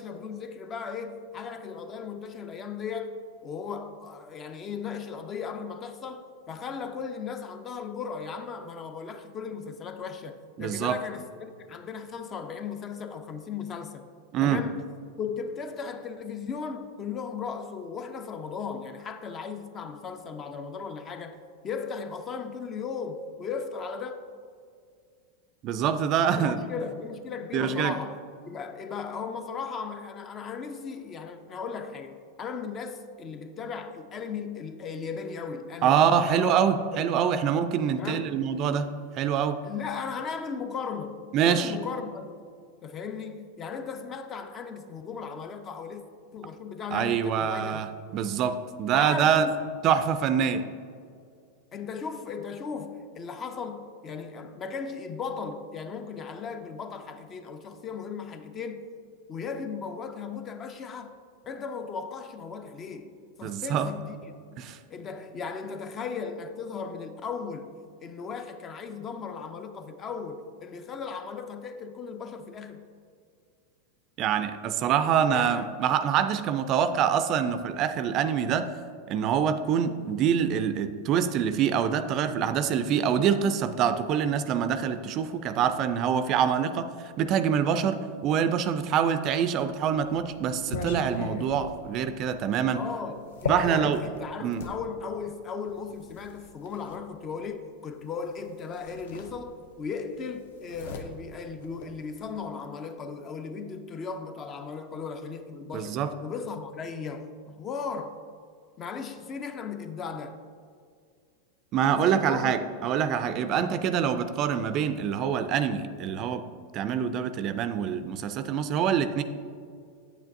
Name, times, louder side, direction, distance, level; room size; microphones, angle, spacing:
voice 1, 0.0-3.1 3.4-14.1 14.4-14.8 15.2-21.4 21.6-24.2 26.4-28.2 28.5-36.6 36.9-37.1 38.0-38.3 39.6-42.3 42.8-46.0 46.3-47.8 48.9-49.6 51.7-58.8 59.3-61.1 61.5-64.1 64.5-72.8 75.3-75.7 92.7-108.2 108.8-110.4 111.9-112.5 113.5-113.8, left 5 dB, 30° left, 0.5 m, -37 dB
voice 2, 10.6-11.0 14.3-14.6 25.6-26.6 27.5-28.0 35.8-38.9 39.1-39.6 41.3-41.7 46.9-49.5 49.8-50.7 63.4-63.9 64.6-64.8 74.2-78.7 79.1-92.8 93.5-94.0 94.4-94.6 105.7-106.1 111.7-116.5 116.7-119.2, right 8 dB, 45° right, 0.4 m, -25 dB
sound 1, 89.4-94.8 95.7-97.0 98.3-98.4 98.7-99.8 100.1-102.3, left 3 dB, 80° left, 0.7 m, -37 dB
8.2 x 6.3 x 2.6 m
hypercardioid pair, 110°, 0 cm